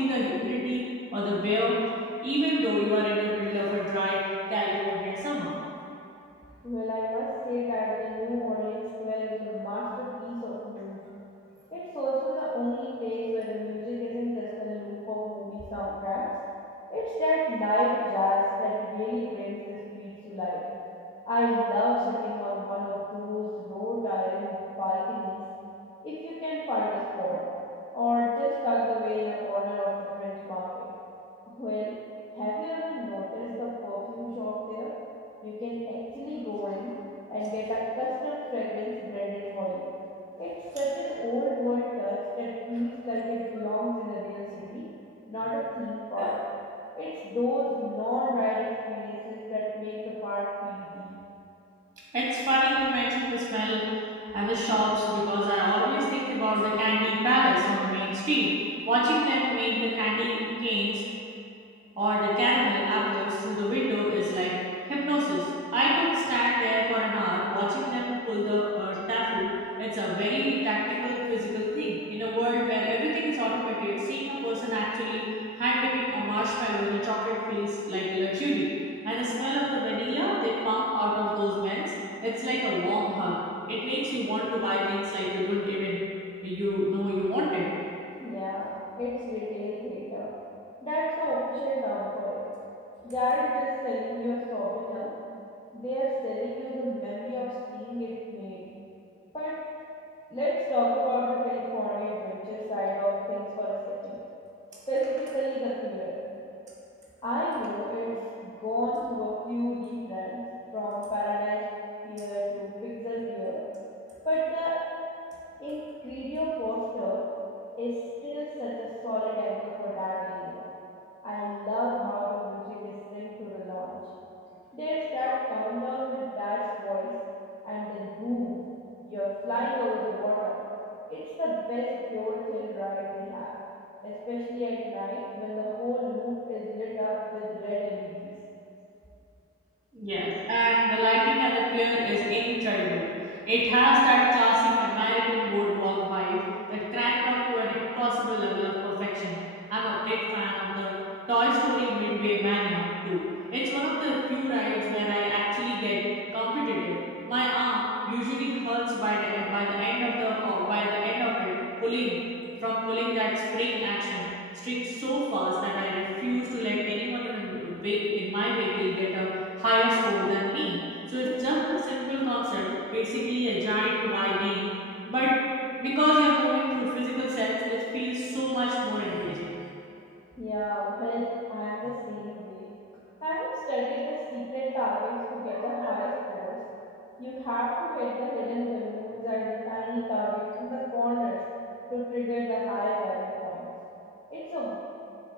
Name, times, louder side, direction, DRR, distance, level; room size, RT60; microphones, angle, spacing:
voice 1, 0.0-1.8 2.2-4.2 4.5-5.6 46.2-46.3 52.1-53.9 54.2-58.5 58.8-61.0 62.0-64.6 64.9-69.5 69.8-75.3 75.5-78.7 79.0-81.9 82.2-83.4 83.7-86.0 86.4-87.7 139.9-146.4 146.7-149.4 149.7-151.0 151.3-153.2 153.5-156.0 156.3-157.0 157.3-161.5 161.8-162.2 162.6-164.3 164.5-170.8 171.1-174.7 175.1-175.4 175.8-179.5 185.4-186.1, equal, 20° right, -6 dB, 1.2 m, -27 dB
voice 2, 6.6-11.0 11.7-16.3 16.9-20.6 21.2-25.4 26.0-27.4 27.9-30.9 31.6-31.9 32.3-34.9 35.4-37.0 37.3-39.9 40.4-44.9 45.3-46.4 46.9-51.2 88.2-90.3 90.8-92.4 93.0-95.1 95.7-98.6 99.3-99.6 100.3-104.2 104.9-106.2 107.2-108.1 108.4-110.4 110.7-111.7 112.0-113.6 114.2-114.8 115.6-117.2 117.8-118.0 118.2-120.6 121.2-123.9 124.7-127.1 127.6-128.6 129.0-130.6 131.1-133.6 134.0-138.3 171.2-171.3 180.4-182.7 183.2-186.6 187.2-191.4 191.9-193.7 194.3-194.7, left 1 dB, 25° left, -9 dB, 1.0 m, -31 dB
10.0 x 3.9 x 3.4 m, 2.7 s
head